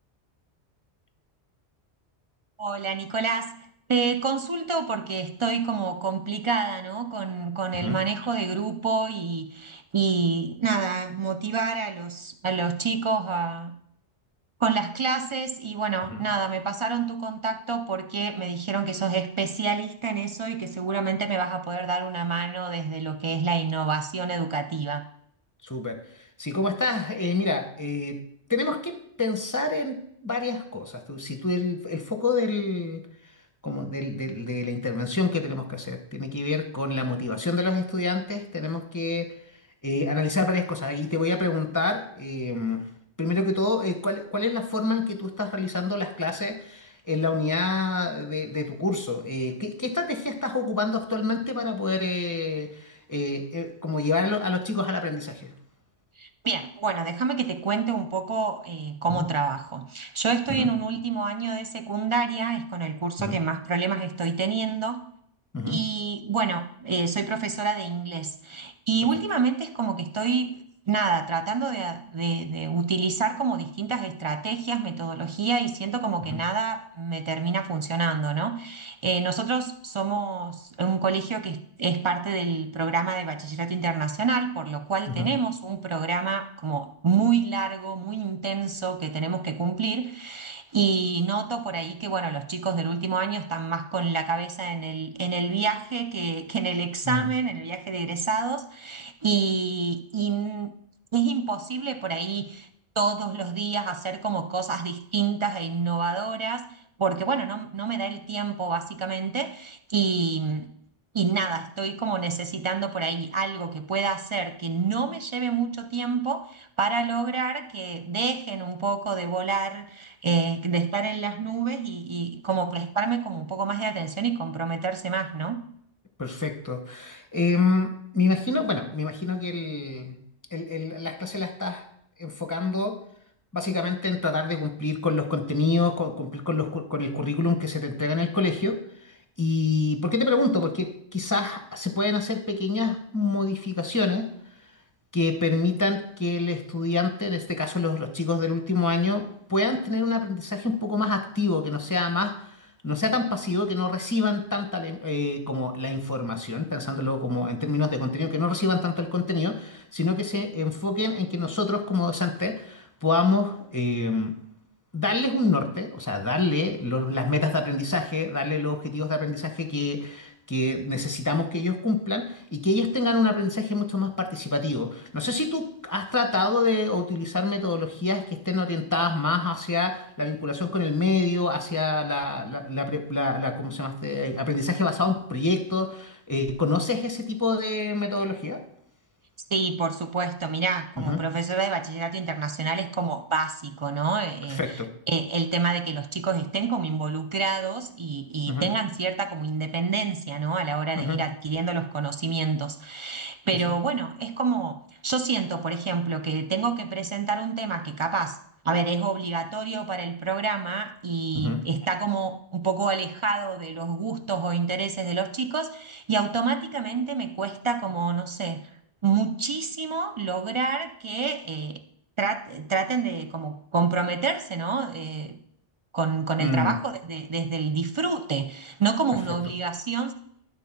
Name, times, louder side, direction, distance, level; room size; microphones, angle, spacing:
voice 1, 2.6-3.5 3.9-13.8 14.6-25.1 56.2-65.1 65.6-70.6 70.9-100.7 101.1-102.7 103.0-106.7 107.0-110.7 111.1-125.6 189.5-194.8 195.1-208.4 208.6-218.7 219.0-221.8 222.2-225.4 225.9-230.1, right 5 dB, 50° right, 0.3 m, -27 dB
voice 2, 25.6-26.0 26.4-28.2 28.5-33.0 33.6-39.3 39.8-42.9 43.2-55.5 59.1-59.3 60.5-60.7 63.2-63.4 65.5-65.8 76.3-76.4 85.1-85.3 97.1-97.3 126.2-130.2 130.5-131.8 132.2-133.0 133.5-138.8 139.4-144.3 145.1-149.2 149.5-152.5 152.8-164.3 164.9-188.6 191.0-191.2 194.5-194.9 198.5-198.7 201.0-201.2 211.3-211.6 226.4-226.8, left 3 dB, 20° left, 0.9 m, -27 dB
12.0 x 4.0 x 5.8 m
omnidirectional pair, 1.2 m